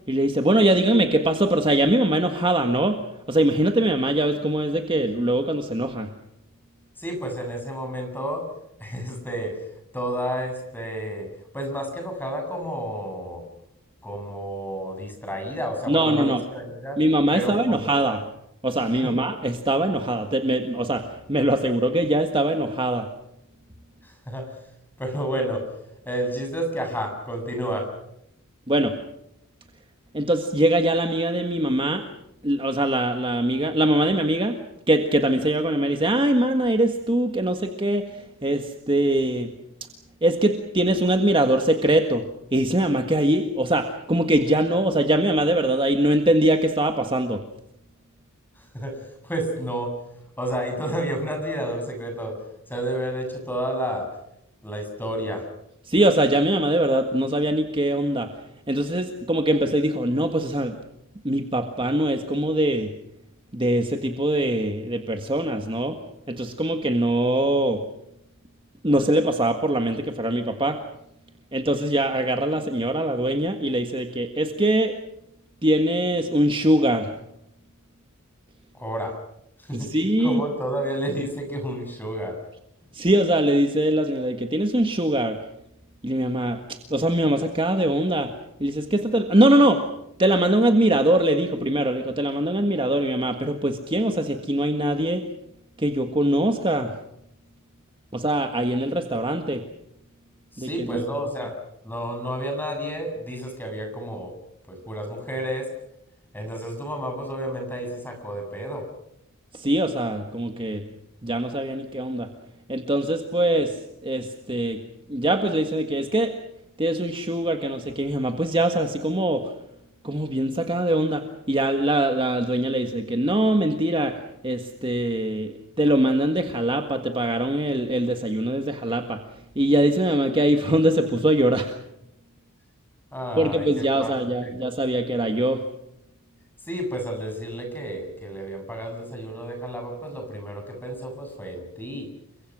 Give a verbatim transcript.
Y le dice, bueno, ya díganme qué pasó, pero o sea, ya mi mamá enojada, ¿no? O sea, imagínate mi mamá, ya ves cómo es de que luego cuando se enoja. Sí, pues en ese momento, este, toda, este, pues más que enojada como, como distraída, o sea. No, no, no, mi mamá estaba como... enojada, o sea, mi mamá estaba enojada, Te, me, o sea, me lo aseguró que ya estaba enojada. Pero bueno, el chiste es que, ajá, continúa. Bueno. Entonces llega ya la amiga de mi mamá, o sea, la, la amiga, la mamá de mi amiga, que, que también se lleva con mi mamá y dice, ay, mana, eres tú, que no sé qué, este, es que tienes un admirador secreto. Y dice mi mamá que ahí, o sea, como que ya no, o sea, ya mi mamá de verdad ahí no entendía qué estaba pasando. Pues no, o sea, ahí todavía un admirador secreto, se ha de haber hecho toda la, la historia. Sí, o sea, ya mi mamá de verdad no sabía ni qué onda. Entonces, como que empezó y dijo, no, pues, o sea, mi papá no es como de, de ese tipo de, de personas, ¿no? Entonces, como que no, no se le pasaba por la mente que fuera mi papá. Entonces, ya agarra a la señora, la dueña, y le dice de que, es que tienes un sugar. Ahora. Sí. ¿Cómo todavía le dice que es un sugar? Sí, o sea, le dice la señora de que tienes un sugar. Y mi mamá, o sea, mi mamá se acaba de onda. Y dice, es que esta te... No, no, no, te la manda un admirador, le dijo primero. Le dijo, te la manda un admirador. Y mi mamá, pero pues, ¿quién? O sea, si aquí no hay nadie que yo conozca. O sea, ahí en el restaurante. Sí, pues no, o sea, no, no había nadie. Dices que había como, pues, puras mujeres. Entonces tu mamá, pues, obviamente ahí se sacó de pedo. Sí, o sea, como que ya no sabía ni qué onda. Entonces, pues, este... Ya, pues, le dice de que es que... tienes un sugar, que no sé qué, mi mamá, pues ya, o sea, así como, como bien sacada de onda. Y ya la, la dueña le dice que no, mentira, este, te lo mandan de Jalapa, te pagaron el, el desayuno desde Jalapa. Y ya dice mi mamá que ahí fue donde se puso a llorar. Ay, porque pues ya, o sea, ya, ya sabía que era yo. Sí, pues al decirle que, que le habían pagado el desayuno de Jalapa, pues lo primero que pensó pues fue en ti.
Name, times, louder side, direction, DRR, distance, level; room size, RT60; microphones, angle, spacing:
voice 1, 0.1-3.0 3.3-6.1 15.9-16.4 17.0-18.2 18.6-23.1 28.7-29.0 30.1-32.0 32.4-34.6 34.9-39.5 40.2-42.2 42.5-47.4 55.9-58.3 58.7-60.8 61.2-62.9 63.5-66.0 66.3-67.8 68.8-70.8 71.5-75.0 75.6-77.1 79.7-80.4 82.9-85.4 86.0-86.6 86.9-88.3 88.6-89.9 90.2-95.2 95.8-96.9 98.1-99.6 100.6-100.9 109.5-110.8 111.2-112.3 112.7-114.8 115.1-116.3 116.8-119.5 120.0-129.2 129.6-131.8 133.4-135.6, right 1 dB, 25° right, 5 dB, 1.6 m, -22 dB
voice 2, 7.0-8.5 8.8-9.6 9.9-11.3 11.5-13.4 14.0-17.0 17.3-17.9 19.0-19.1 24.0-24.5 25.0-25.7 26.1-27.9 48.6-50.0 50.4-52.4 52.7-54.1 54.6-55.4 78.7-79.1 79.6-82.4 100.5-101.5 101.8-104.3 104.7-105.7 106.3-108.8 133.1-134.1 134.4-134.5 136.6-142.1, right 1 dB, 10° left, 4 dB, 7.2 m, -30 dB
29.5 x 24.0 x 6.3 m, 0.79 s
head